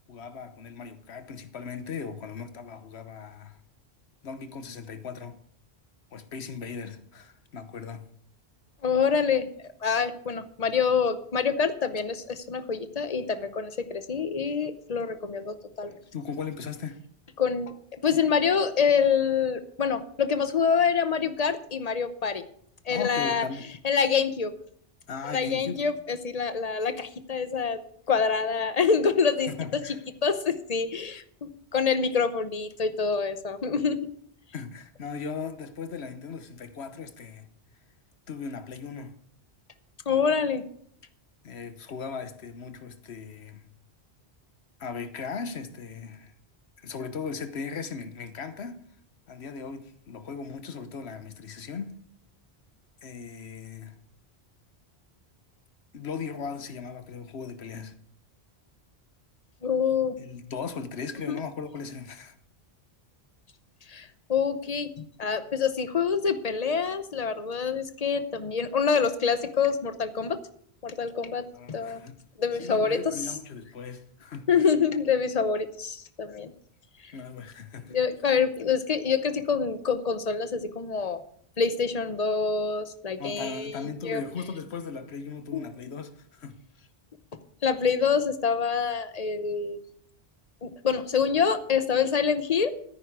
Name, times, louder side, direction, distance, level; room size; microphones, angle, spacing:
voice 1, 0.1-3.6 4.2-5.4 6.1-8.1 15.9-17.0 22.9-23.7 25.1-25.8 29.5-30.0 31.1-31.2 34.5-37.5 38.3-39.1 41.4-43.7 44.8-46.3 46.8-48.8 49.3-52.0 53.0-53.9 55.9-58.0 60.2-62.4 71.5-72.2 72.6-74.5 77.1-78.0 83.2-86.6, left 5 dB, 75° left, 1.3 m, -38 dB
voice 2, 8.8-9.5 9.8-16.0 17.4-22.4 22.9-23.4 23.8-24.5 25.3-27.8 28.1-29.5 30.2-34.0 40.1-40.6 59.6-60.2 61.3-61.4 63.9-64.9 65.2-70.4 70.8-72.0 72.4-73.1 74.5-76.5 77.9-81.2 81.6-84.2 85.5-85.6 87.6-89.8 90.6-92.7, left 6 dB, 40° left, 0.9 m, -26 dB
13.5 x 9.8 x 4.7 m
omnidirectional pair, 1.1 m